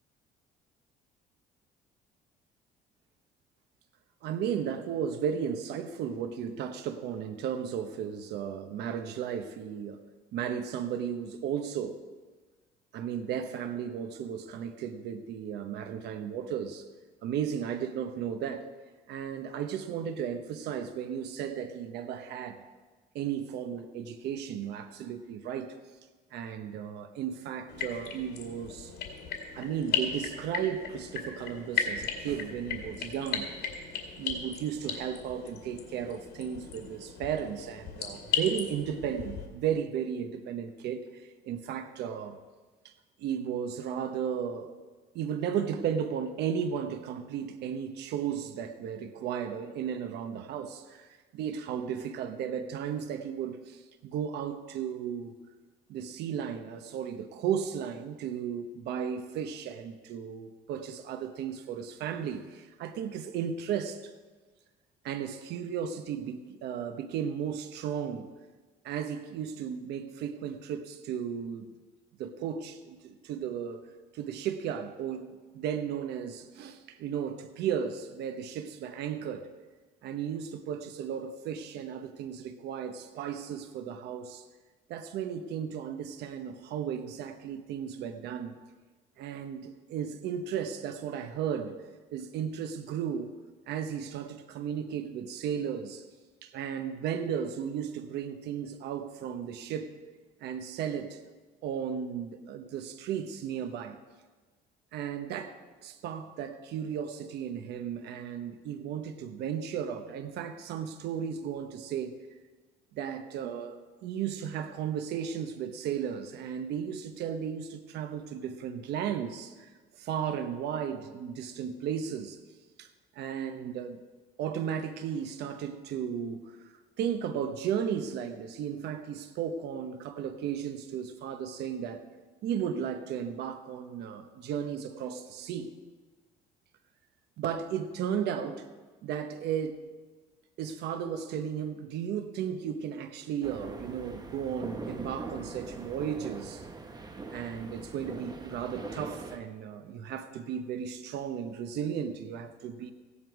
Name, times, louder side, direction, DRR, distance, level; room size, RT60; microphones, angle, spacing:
voice 1, 4.2-10.0 10.3-12.0 12.9-16.8 17.2-18.7 19.1-22.6 23.1-25.7 26.3-28.9 29.5-33.5 34.2-42.4 42.8-42.9 43.2-44.7 45.1-55.3 55.9-64.1 65.0-68.3 68.8-71.7 72.2-73.8 74.1-79.5 80.0-84.4 84.9-88.6 89.2-91.8 92.1-93.3 93.7-96.0 96.4-99.9 100.4-101.2 101.6-104.0 104.9-112.2 112.9-119.7 120.0-122.4 122.8-122.9 123.1-124.0 124.4-126.6 127.0-132.0 132.4-135.7 137.4-138.7 139.0-139.8 140.6-146.6 147.3-152.9, right 8 dB, 80° right, 9 dB, 1.0 m, -35 dB
sound 1, 27.7-39.5, left 7 dB, 70° left, 2.4 m, -36 dB
sound 2, 143.4-149.4, right 3 dB, 25° right, 1.1 m, -42 dB
16.0 x 9.7 x 4.8 m, 1.4 s
cardioid pair, 110°, 17 cm